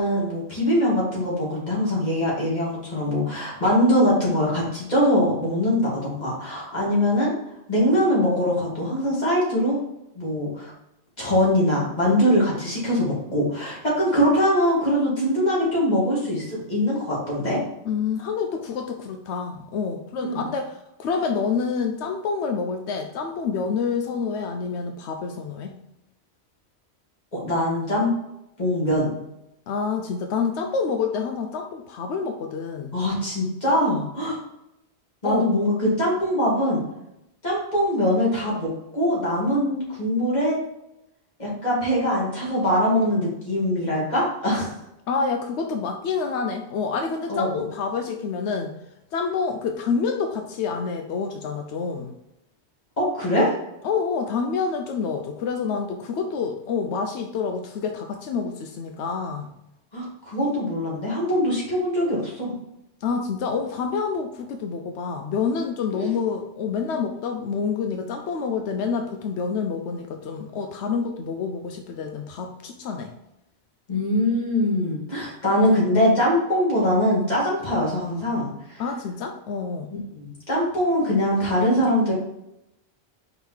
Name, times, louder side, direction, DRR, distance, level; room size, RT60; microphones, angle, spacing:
voice 1, 0.0-7.3 7.7-9.8 10.1-10.7 11.2-17.6 20.2-20.5 27.3-28.1 28.6-29.1 32.9-34.4 35.2-36.8 37.4-40.6 41.4-44.7 47.3-47.6 53.0-53.5 59.9-62.5 65.9-66.1 73.9-78.8 79.9-82.1, equal, 40° left, -6 dB, 2.6 m, -22 dB
voice 2, 17.8-25.8 29.7-33.0 35.2-35.4 45.1-48.7 49.1-52.2 53.8-59.5 63.0-73.1 78.8-79.9, left 5 dB, 90° left, 4 dB, 0.9 m, -27 dB
5.3 x 4.0 x 4.5 m, 0.85 s
omnidirectional pair, 1.1 m